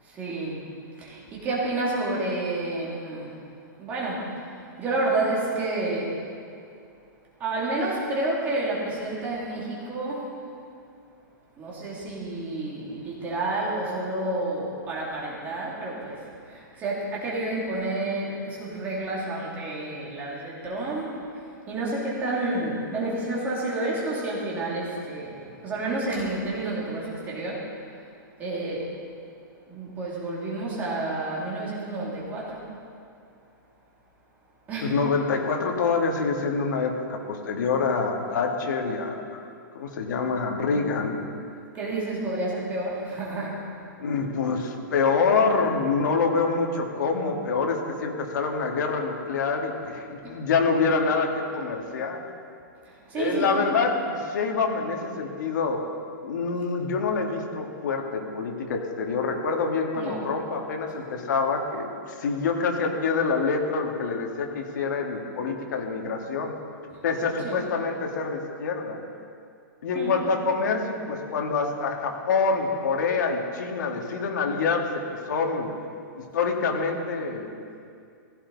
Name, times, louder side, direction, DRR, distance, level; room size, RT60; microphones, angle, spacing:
voice 1, 0.0-0.6 0.9-3.3 3.8-6.2 7.4-10.3 11.6-16.2 16.4-27.6 28.4-28.9 29.7-32.6 34.7-34.9 41.7-43.6 50.2-50.3 52.8-53.5 59.9-60.2 67.4-67.6 69.9-70.1, right 2 dB, 15° right, -5 dB, 2.9 m, -30 dB
voice 2, 34.8-39.4 39.7-41.2 44.0-52.2 53.1-55.8 56.2-66.6 67.0-69.0 69.8-75.7 76.3-77.5, left 4 dB, 60° left, 1 dB, 2.2 m, -26 dB
16.0 x 16.0 x 4.2 m, 2.4 s
hypercardioid pair, 175°, 11 cm